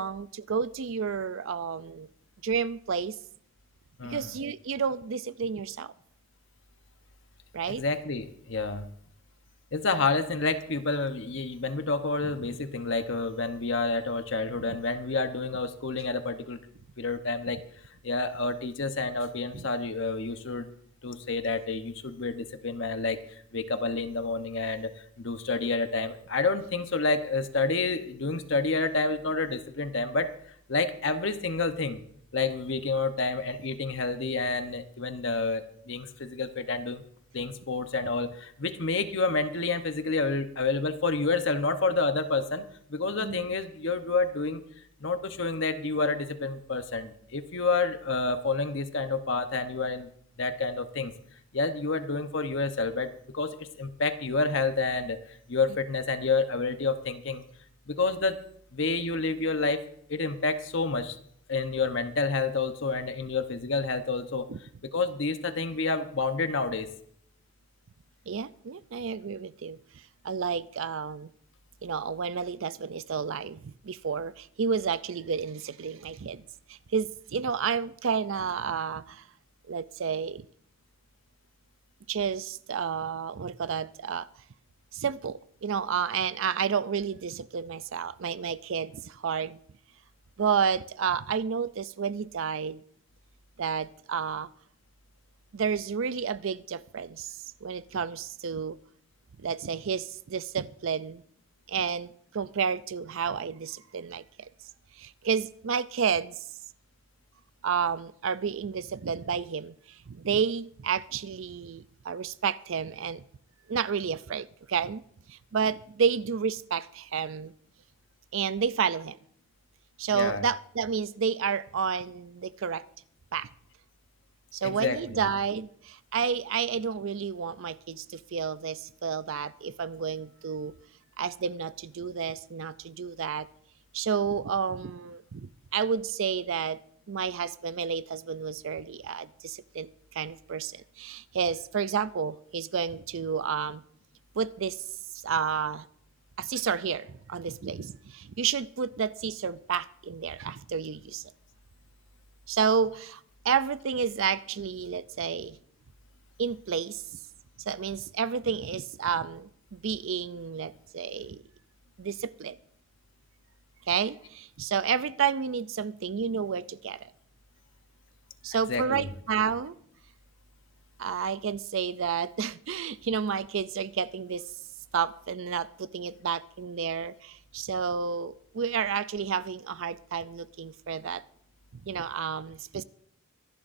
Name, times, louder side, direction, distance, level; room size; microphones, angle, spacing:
voice 1, 0.0-2.1 2.4-3.2 4.0-5.9 7.5-7.8 14.7-14.8 19.5-19.7 43.2-43.4 64.5-64.6 68.3-69.8 70.2-71.3 71.8-79.2 79.7-80.5 82.1-84.3 84.9-89.6 90.4-92.8 93.6-94.5 95.5-98.8 99.4-101.2 101.7-104.5 105.0-106.4 107.6-113.2 113.7-115.0 115.3-117.5 118.3-119.2 120.0-122.8 123.3-123.5 124.5-130.7 131.2-133.5 133.9-136.8 137.1-143.8 144.4-144.8 145.1-145.9 146.4-151.2 152.5-155.6 156.4-157.0 157.7-161.4 162.0-162.6 163.9-167.1 168.4-169.7 171.0-174.5 174.9-181.2 181.7-182.8, right 6 dB, 65° right, 0.5 m, -30 dB
voice 2, 4.0-4.3 7.6-8.9 9.7-16.6 17.0-17.6 18.0-20.7 21.0-23.2 23.5-24.9 25.2-30.3 30.7-32.0 32.3-37.0 37.3-42.6 42.9-44.6 45.0-50.1 50.4-51.1 51.5-53.1 53.3-55.2 55.5-57.4 57.9-58.4 58.7-59.8 60.1-61.2 61.5-64.5 64.9-66.9 120.1-120.4 124.6-125.3 168.7-169.1, left 3 dB, 60° left, 1.0 m, -29 dB
24.5 x 11.5 x 2.6 m
head